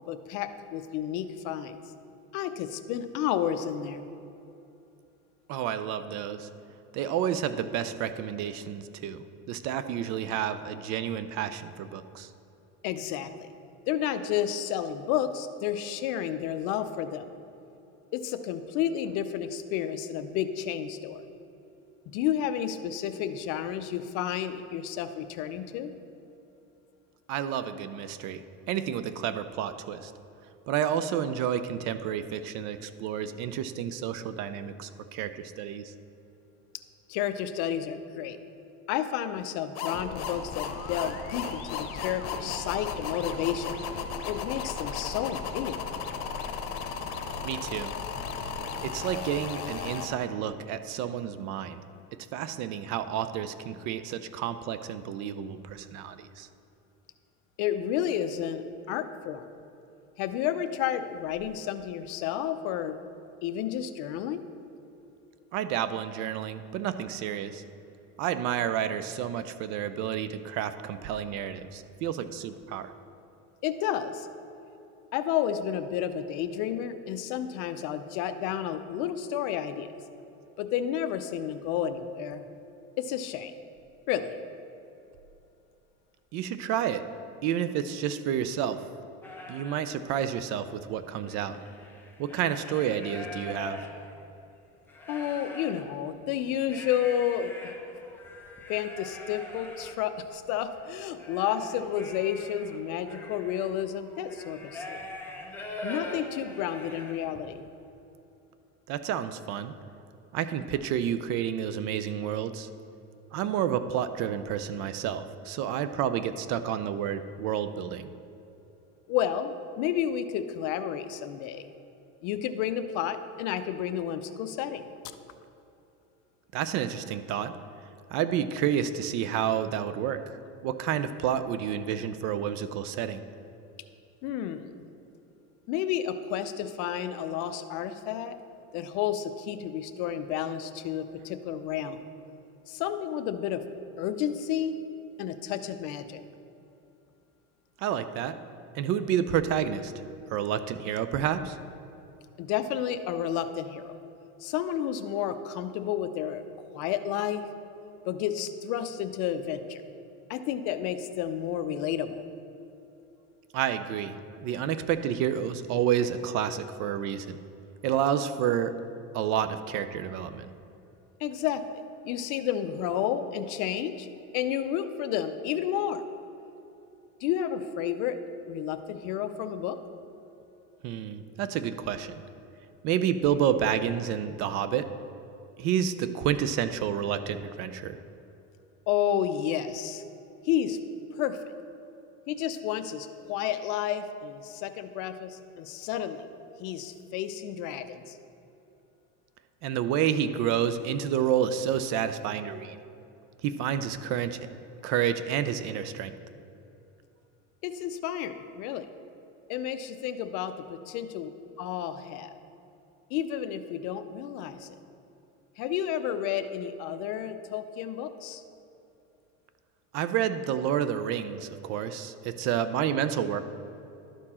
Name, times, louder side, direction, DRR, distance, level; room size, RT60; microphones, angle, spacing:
voice 1, 0.1-1.7 2.3-4.0 12.8-13.5 13.9-17.3 18.1-21.2 22.1-25.9 37.1-38.4 38.9-43.8 44.2-45.8 57.6-59.5 60.2-63.0 63.4-64.4 73.6-74.3 75.1-80.0 80.6-82.4 83.0-83.5 84.1-84.4 95.1-97.8 98.7-105.0 105.8-107.6 119.1-121.6 122.2-124.9 134.2-134.7 135.7-138.4 138.7-142.0 142.7-143.6 144.0-144.7 145.2-146.2 152.4-154.0 154.4-157.5 158.0-159.8 160.3-162.2 171.2-174.1 174.3-176.0 177.2-178.2 178.5-179.8 188.9-190.0 190.4-190.8 191.1-191.5 192.3-196.2 196.6-198.2 207.6-208.9 209.5-211.3 211.6-212.3 213.1-214.7 215.6-218.4, left 10 dB, 60° left, 10 dB, 0.6 m, -31 dB
voice 2, 5.5-6.5 6.9-12.3 27.3-30.1 30.7-35.9 47.4-47.9 48.8-51.8 52.1-56.5 65.5-67.6 68.2-72.9 86.3-87.0 87.4-88.8 89.5-91.6 92.2-93.8 108.9-109.7 110.3-112.7 113.3-118.1 126.5-127.5 128.1-130.4 130.6-133.2 147.8-148.4 148.7-149.9 150.3-151.6 163.5-167.4 167.8-168.7 169.1-170.5 180.8-182.1 182.8-184.9 185.6-188.0 199.6-202.8 203.4-204.4 204.8-206.1 219.9-223.4, right 9 dB, 55° right, 12 dB, 0.5 m, -30 dB
sound 1, 39.7-50.1, left 6 dB, 85° left, 0.9 m, -35 dB
sound 2, 89.2-89.9 90.4-90.5 90.8-94.3 94.8-95.8 96.6-107.5, left 1 dB, 5° left, 0.8 m, -43 dB
12.5 x 4.5 x 4.2 m, 2.8 s
supercardioid pair, 135°, 34 cm